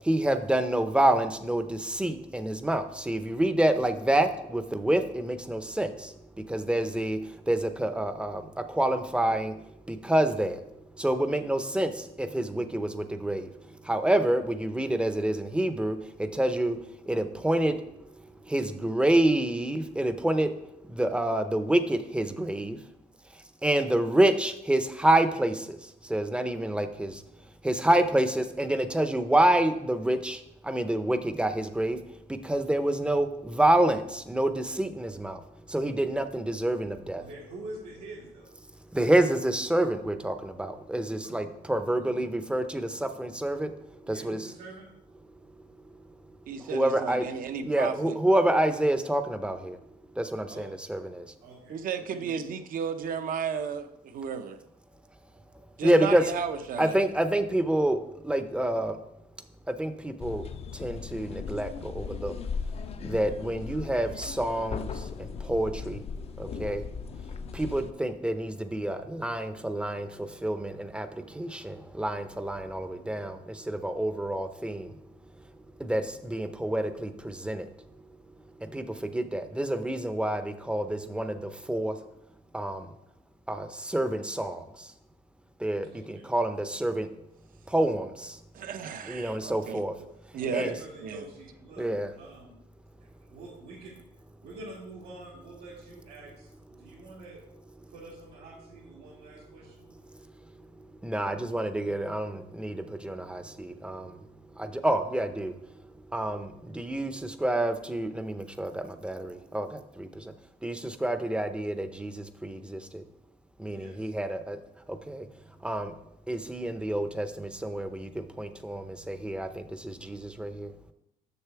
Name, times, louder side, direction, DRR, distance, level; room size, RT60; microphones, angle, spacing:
voice 1, 0.1-6.1 6.5-7.2 7.5-8.4 8.7-9.5 9.9-10.6 11.0-13.5 13.9-16.8 17.1-17.7 18.5-20.5 20.9-22.8 23.6-25.8 26.1-27.2 27.6-32.0 32.4-35.4 35.7-37.2 38.9-43.7 44.1-44.5 46.7-47.3 47.6-49.8 50.2-51.2 55.8-56.2 56.8-58.0 58.2-58.9 59.7-60.4 60.8-62.3 63.0-64.9 65.2-66.0 66.4-66.8 67.5-70.1 70.4-71.1 71.4-74.9 75.8-77.6 78.7-78.8 79.1-81.4 81.7-81.9 82.5-82.9 83.5-84.6 85.6-87.1 87.7-88.3 89.0-89.9 90.5-90.7 91.8-92.1 101.0-104.1 104.6-105.5 106.1-110.2 110.6-113.0 113.6-114.6 114.9-115.2 115.6-115.9 116.3-120.7, right 1 dB, 5° right, 9 dB, 0.6 m, -27 dB
voice 2, 27.7-28.2 37.2-38.5 41.1-41.3 42.0-42.1 44.1-44.9 50.5-50.7 51.4-52.3 85.8-86.3 90.4-91.9 92.2-92.5 93.2-94.0 94.4-97.4 97.9-99.8 113.6-114.1, right 2 dB, 90° right, -7 dB, 2.1 m, -46 dB
voice 3, 46.5-48.2 51.7-54.6 55.8-56.9 88.5-89.9 90.3-90.7 91.0-91.2, right 7 dB, 55° right, 10 dB, 0.7 m, -33 dB
sound 1, 60.2-67.9, left 6 dB, 35° left, 0.5 m, -37 dB
6.9 x 6.4 x 4.6 m, 0.86 s
cardioid pair, 110°, 17 cm